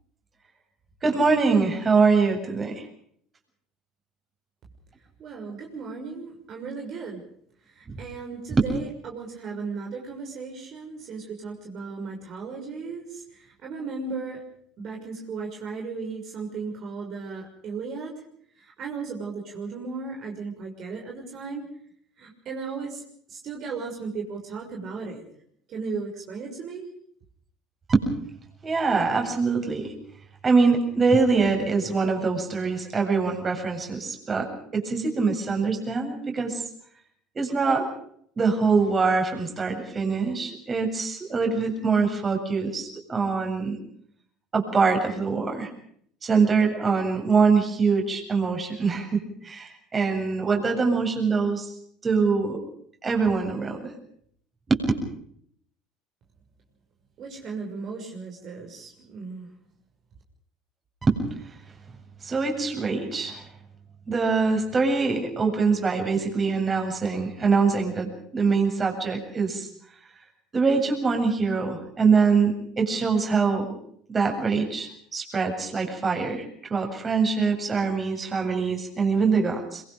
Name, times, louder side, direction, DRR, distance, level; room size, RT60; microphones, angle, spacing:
voice 1, 1.0-2.8 7.9-8.0 8.5-8.6 27.9-28.1 28.6-29.9 30.4-36.6 37.4-37.9 38.4-43.7 44.5-45.7 46.2-51.7 52.0-52.6 53.0-53.9 54.7-54.8 61.1-61.2 62.2-63.4 64.1-69.7 70.5-73.7 74.1-79.8, right 4 dB, 25° right, 3 dB, 7.7 m, -24 dB
voice 2, 5.2-7.2 7.8-14.4 14.8-18.1 18.6-21.7 22.2-23.0 23.3-25.2 25.7-26.8 57.2-59.5, right 4 dB, 50° right, 1 dB, 6.3 m, -36 dB
26.0 x 24.0 x 5.1 m, 0.64 s
supercardioid pair, 100°, 0 cm